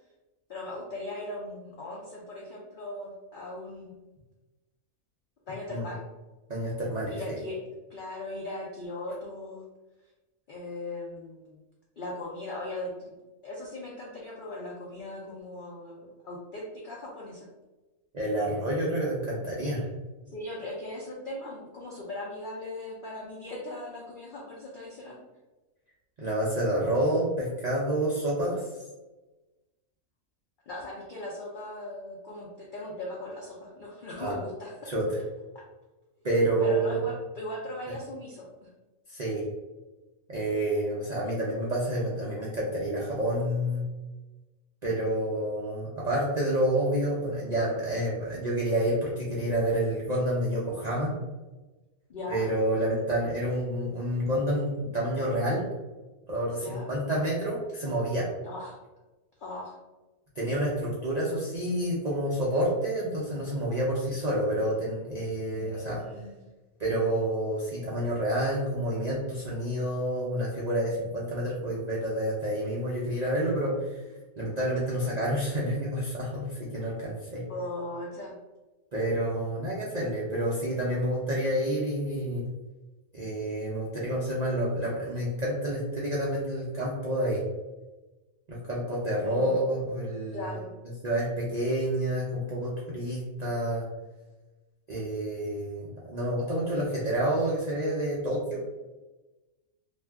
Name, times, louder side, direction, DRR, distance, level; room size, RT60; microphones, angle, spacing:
voice 1, 0.5-4.0 5.5-6.0 7.1-7.6 7.9-9.6 10.5-11.6 12.0-13.1 13.4-17.5 20.3-25.2 30.7-34.7 36.6-38.7 52.1-52.5 56.6-56.9 58.4-58.8 59.4-59.8 65.5-66.3 77.5-78.4 89.2-89.5 90.3-90.7, left 1 dB, 80° left, -3 dB, 0.4 m, -39 dB
voice 2, 6.5-7.2 18.1-19.9 26.2-28.7 34.2-34.3 34.8-35.2 36.2-37.1 39.1-39.4 40.3-43.8 44.8-51.1 52.3-55.6 56.3-58.3 60.4-66.0 66.8-74.0 74.4-77.4 78.9-82.4 83.1-87.4 88.5-90.5 91.0-93.9 94.9-98.6, right 1 dB, 70° right, -5 dB, 0.3 m, -29 dB
2.4 x 2.2 x 3.3 m, 1.1 s
omnidirectional pair, 1.5 m